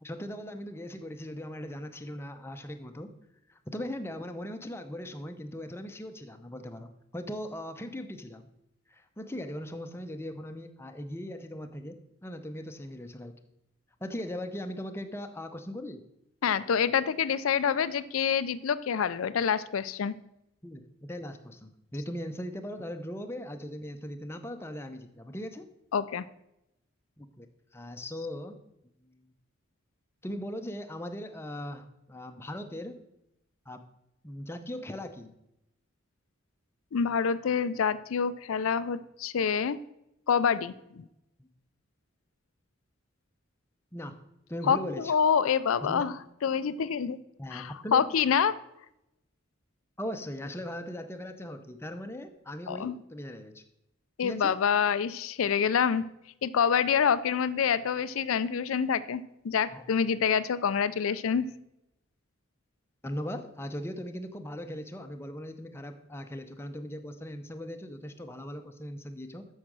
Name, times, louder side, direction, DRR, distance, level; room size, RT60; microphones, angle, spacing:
voice 1, 0.0-3.1 3.5-8.5 8.9-13.3 14.0-16.0 20.6-25.7 27.2-27.5 27.7-28.6 29.0-29.3 30.2-33.0 33.7-33.8 34.2-35.3 41.4-41.5 43.9-44.2 44.5-45.1 45.8-46.1 47.4-48.1 50.0-53.6 54.2-54.5 59.7-59.8 63.0-69.5, left 1 dB, 10° left, 6 dB, 0.7 m, -39 dB
voice 2, 16.4-20.1 25.9-26.2 36.9-39.8 40.3-41.0 44.7-46.2 46.4-47.2 47.5-48.6 52.7-52.9 54.2-56.0 56.4-61.5, left 7 dB, 85° left, 14 dB, 0.4 m, -27 dB
8.5 x 6.4 x 6.1 m, 0.85 s
head